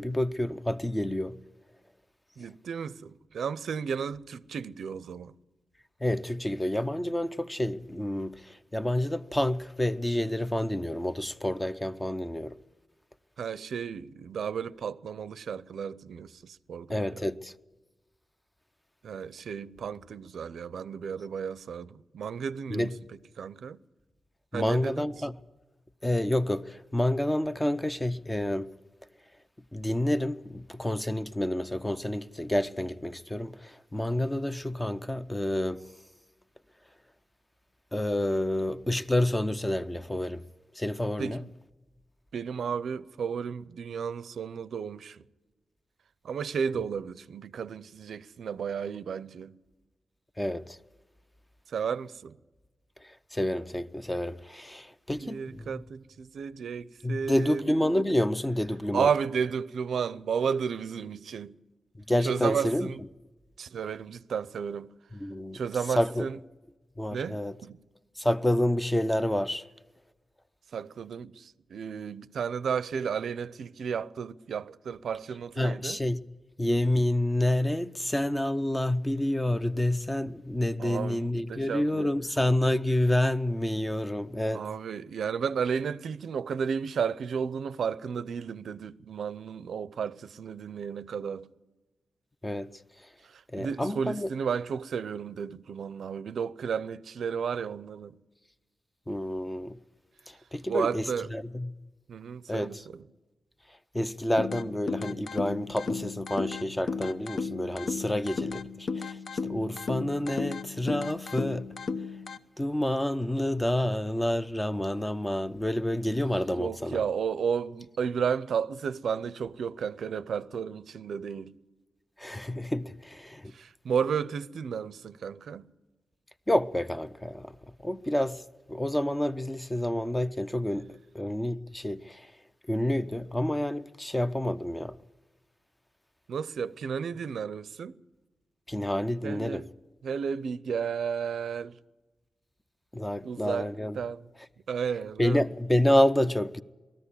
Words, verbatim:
Bir bakıyorum Ati geliyor. Ciddi misin? Ya senin genelde Türkçe gidiyor o zaman. Evet, Türkçe gidiyor. Yabancı ben çok şey... hmm, yabancıda punk ve D J'leri falan dinliyorum. O da spordayken falan dinliyorum. Her şey daha böyle patlamalı şarkılar dinliyorsun Evet, spordayken. evet. Ha, şey punk da güzel ya. Ben de bir ara bayağı sardım. Manga dinliyor Ne, musun peki kanka? Ha ne mangadan dedin? fa- e, yok yok. Mangadan da kanka şey e, dinlerim. Konserine gitmedim mesela. Konserine git gerçekten gitmek istiyorum. Mangada da şu kanka e, e, ışıkları söndürseler bile favorim. Senin favorin ne? Peki benim abi favorim dünyanın sonuna doğmuş. Ama şey de olabilir şimdi bir kadın çizeceksin de bayağı iyi bence. Evet. Sever misin? Severim, se- severim. Peki Bir kadın çizeceksin. dedublumanı biliyor musun? Dedubluman. Abi Dedüplüman babadır bizim için. Gerçekten seviyor musun? Çözemezsin. Severim cidden severim. Hmm, saklı Çözemezsin. var, Ne? evet. Sakladığım bir şeyler var. Sakladım. Ee, bir tane daha şeyle Aleyna Tilki'yle yaptık, yaptıkları parçanın adı Ha, neydi? şey yeminler etsen Allah biliyor desen Abi nedenini muhteşem. görüyorum sana güvenmiyorum. Evet. Abi yani ben Aleyna Tilki'nin o kadar iyi bir şarkıcı olduğunu farkında değildim Dedüplüman'ın o parçasını dinleyene kadar. Evet. Bir E, de ama ben de- solistini ben çok seviyorum Dedüplüman'ın abi. Bir de o klarnetçileri var ya onların. Hmm. Peki Bu böyle arada eskilerde hı hı, söyle evet, söyle. eskilerden böyle hani İbrahim Tatlıses'in falan şey şarkılarını bilir misin? Böyle hani sıra geceleridir. İşte Urfa'nın etrafı dumanlı dağlar aman aman. Böyle böyle geliyor mu arada mod Yok sana? ya o, o İbrahim Tatlıses bende çok yok kanka repertuarım içinde değil. Mor ve Ötesi dinler misin kanka? Yok be kanka ya. O biraz o zamanlar biz lise zamandayken çok ön, ünlü şey ünlüydü ama yani bir şey yapamadım ya. Nasıl ya? Pinani dinler misin? Pinhani Hele, dinlerim. hele bir gel Zargan. uzaktan. Aynen değil mi? Beni beni al da çok güzel.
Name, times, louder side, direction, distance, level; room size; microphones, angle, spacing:
voice 1, 0.0-1.4 6.0-12.6 16.9-17.5 22.7-22.9 24.5-25.3 26.0-28.7 29.7-35.8 37.9-40.4 40.8-41.4 50.4-50.8 53.0-55.8 57.0-59.1 62.1-62.9 65.1-65.6 66.0-66.3 67.0-67.5 68.2-69.6 75.6-76.2 76.6-84.6 92.4-92.7 93.5-94.3 99.1-99.8 100.3-101.7 102.5-102.8 103.9-111.7 112.6-117.0 122.2-123.5 126.5-127.5 127.8-128.4 128.7-132.3 132.7-135.0 138.7-139.6 142.9-144.0 145.2-146.6, left 1 dB, 10° left, 0.5 m, -29 dB
voice 2, 2.4-5.3 13.4-17.2 19.0-22.9 23.4-23.8 24.5-25.1 34.3-34.4 41.2-41.5 42.3-45.2 46.2-49.6 51.7-52.4 55.2-57.6 58.9-61.6 62.2-63.0 63.6-64.9 65.5-66.4 67.1-67.8 70.7-76.0 80.8-82.1 84.5-91.5 93.2-98.1 100.7-101.3 102.1-103.0 116.5-121.5 123.5-125.7 136.3-137.9 139.2-139.7 140.0-141.7 143.2-144.3 144.7-145.5, right 6 dB, 85° right, 0.5 m, -33 dB
sound 1, 104.4-112.4, left 4 dB, 55° left, 0.8 m, -35 dB
19.5 x 14.0 x 9.9 m
wide cardioid pair, 160°, 0 cm